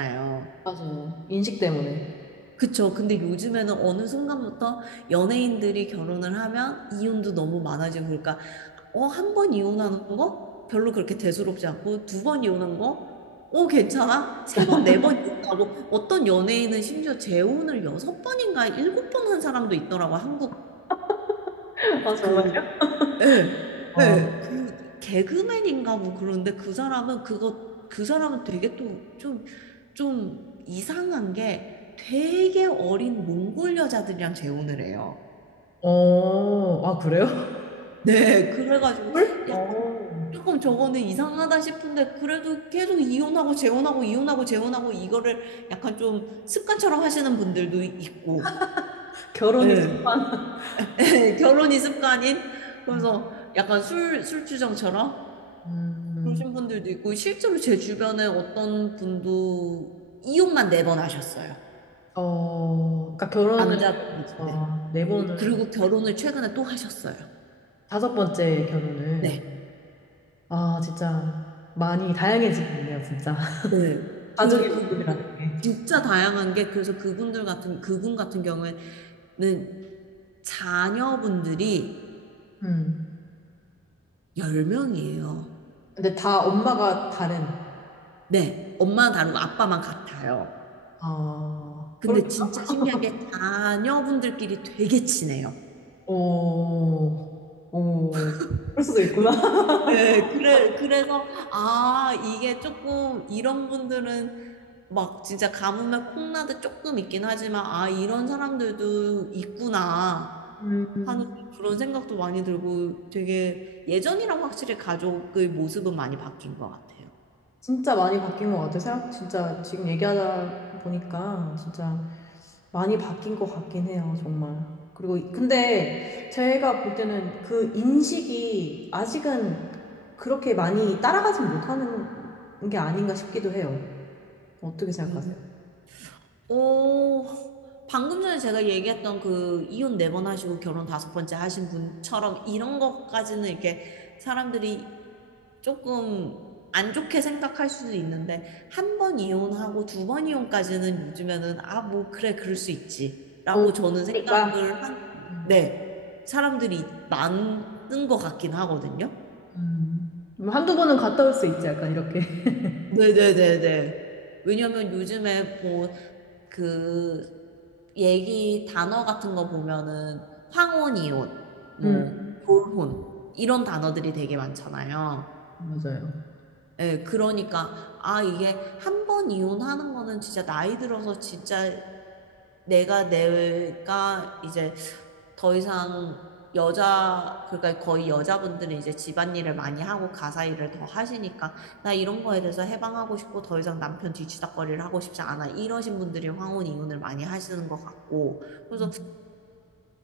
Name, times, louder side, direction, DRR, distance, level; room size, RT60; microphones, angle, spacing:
voice 1, 0.0-0.5 2.0-2.1 2.6-8.7 8.9-10.4 10.7-13.1 13.5-15.2 15.4-20.5 22.2-22.6 23.2-23.5 24.0-24.7 25.0-27.6 27.9-30.4 30.7-31.7 32.0-35.2 38.0-39.1 39.5-39.9 40.3-48.5 49.6-50.0 50.8-55.2 56.2-59.9 60.2-61.6 63.6-64.6 65.1-67.3 69.2-69.4 73.7-74.0 74.4-75.2 75.6-79.1 79.4-79.8 80.5-81.9 84.4-85.5 88.3-90.5 92.0-95.6 98.1-98.6 99.0-99.3 99.9-104.3 104.9-110.3 111.1-111.2 111.6-117.1 135.1-135.3 135.9-136.2 136.5-137.4 137.9-144.9 145.6-146.4 146.7-153.2 153.5-155.9 156.3-159.2 162.9-164.0 164.4-166.1 166.5-167.3 168.0-170.3 170.5-171.4 171.8-172.1 172.5-173.0 173.4-175.3 176.8-181.8 182.7-185.0 185.4-186.2 186.5-199.0, right 6 dB, 75° right, 14 dB, 0.5 m, -25 dB
voice 2, 0.7-2.2 14.6-15.0 20.9-21.4 21.8-23.4 23.9-24.2 35.8-37.5 39.1-40.4 48.4-49.8 50.0-50.9 52.9-53.1 55.6-56.4 62.2-63.8 64.4-65.5 67.9-69.4 70.5-73.8 74.4-75.7 82.6-83.2 86.0-87.7 91.0-92.2 92.7-93.2 96.1-97.4 97.7-98.4 98.8-100.2 100.5-100.6 110.6-111.2 117.6-122.1 122.7-129.7 130.2-132.4 132.6-133.8 134.6-135.3 153.5-153.7 154.1-154.6 155.3-155.5 159.5-160.1 160.4-162.9 171.8-172.0 175.6-176.2 198.7-198.9, left 1 dB, 15° left, 7 dB, 0.6 m, -25 dB
20.0 x 16.0 x 3.6 m, 2.8 s
head